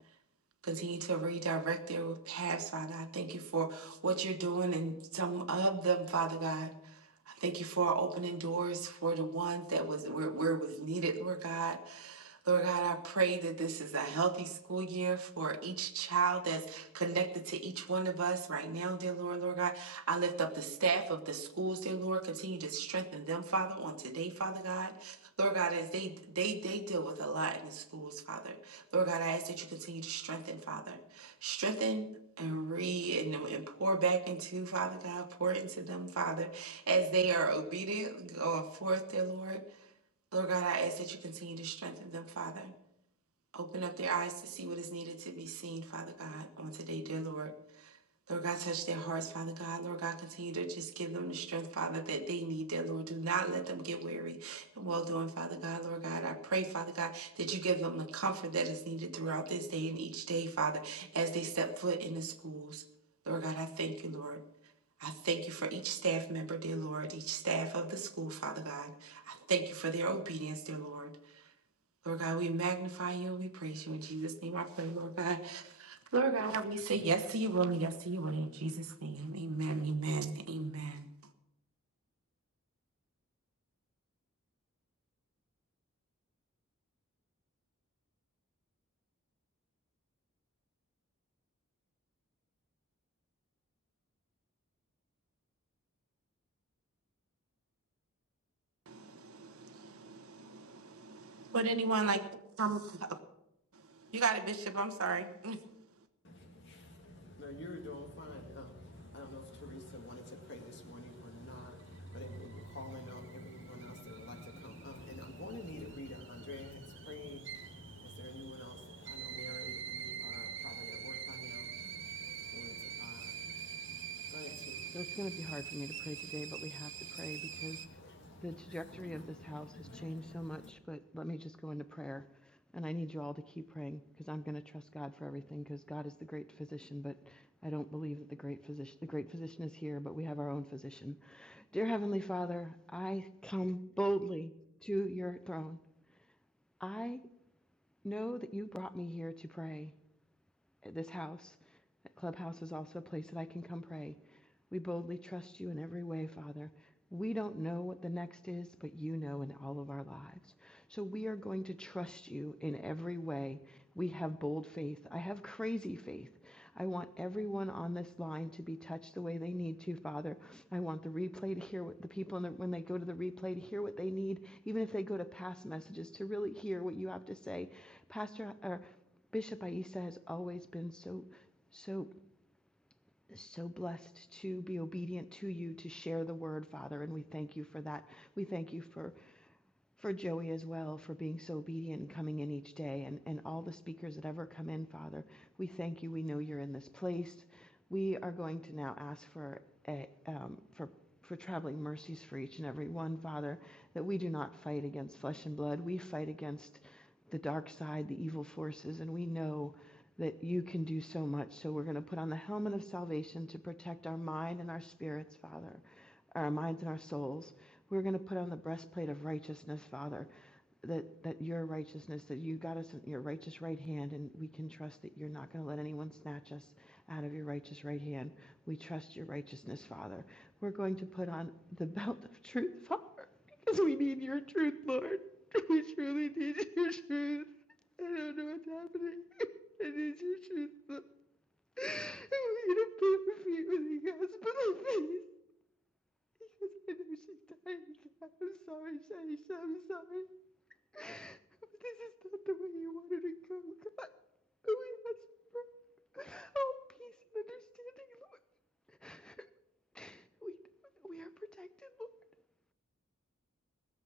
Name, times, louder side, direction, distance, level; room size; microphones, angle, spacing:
voice 1, 0.6-7.0 7.3-32.1 32.4-39.6 40.3-42.7 43.5-48.0 48.3-62.8 63.3-64.4 65.0-71.4 72.0-81.1 98.9-103.2 103.7-105.6, right 4 dB, 90° right, 1.1 m, -35 dB
voice 2, 106.2-130.7, left 1 dB, 50° left, 2.1 m, -49 dB
sound 1, 111.6-127.9, right 10 dB, 55° right, 0.9 m, -45 dB
voice 3, 124.9-126.9 127.2-127.8 128.4-129.7 129.9-144.5 144.8-145.8 146.8-147.2 148.0-149.9 150.8-151.8 152.2-179.0 179.3-181.5 181.7-182.1 183.3-189.5 190.0-200.9 201.2-235.2 235.5-237.5 238.0-239.5 239.8-241.0 241.8-245.2 246.6-247.4 247.7-248.0 248.2-250.3 250.9-251.4 251.8-254.1 254.6-255.1 255.5-255.6 256.1-258.4 259.0-259.5 259.9-260.5 261.0-261.3 261.6-262.1, equal, 5° left, 0.5 m, -40 dB
19.5 x 7.6 x 6.1 m
head